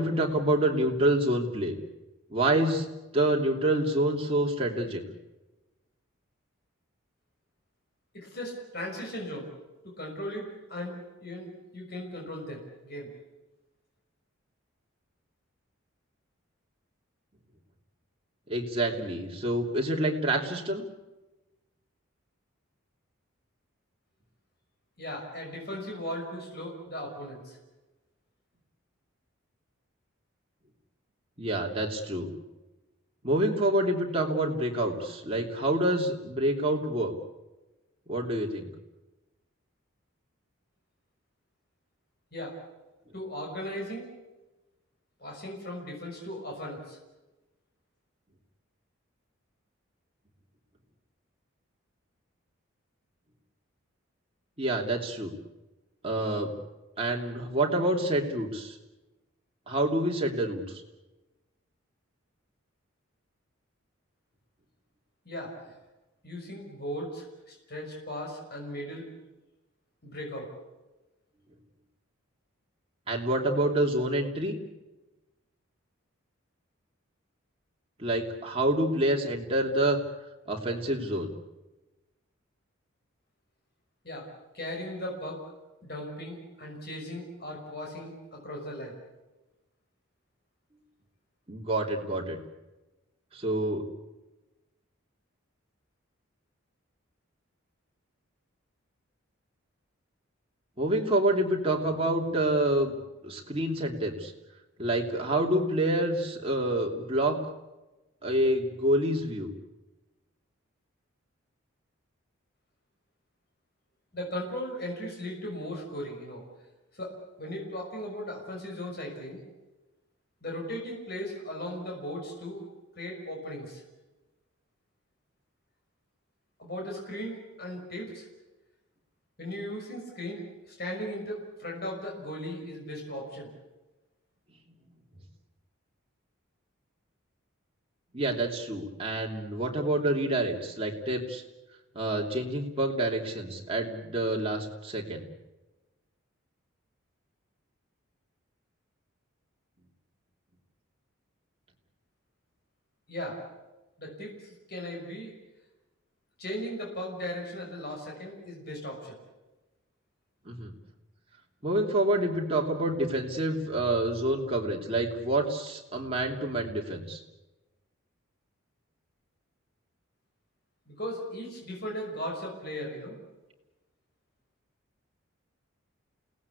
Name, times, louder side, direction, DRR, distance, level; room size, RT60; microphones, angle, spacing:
voice 1, 0.0-1.7 2.3-2.9 3.1-5.0 18.5-20.8 31.4-32.3 33.2-37.1 38.1-38.7 54.6-55.3 56.0-56.5 57.0-58.8 59.7-60.8 73.1-74.5 78.0-80.0 80.5-81.3 91.5-92.4 93.3-93.8 100.8-102.9 103.2-104.3 104.8-107.4 108.2-109.5 138.1-141.4 141.9-145.3 160.4-160.7 161.6-167.2, right 1 dB, 25° right, 0 dB, 3.1 m, -27 dB
voice 2, 8.1-9.5 10.0-11.5 11.7-13.1 25.0-27.6 42.3-42.6 43.1-44.1 45.2-47.0 65.2-65.6 66.2-69.1 70.0-70.5 84.0-84.3 84.5-85.4 85.8-88.9 114.1-116.4 116.9-117.1 117.4-119.4 120.4-122.6 123.0-123.8 126.6-128.3 129.4-133.5 153.1-153.4 154.0-155.3 156.4-159.2 170.9-173.1, equal, 45° left, 0 dB, 6.1 m, -37 dB
29.0 x 18.5 x 8.5 m, 1.1 s
head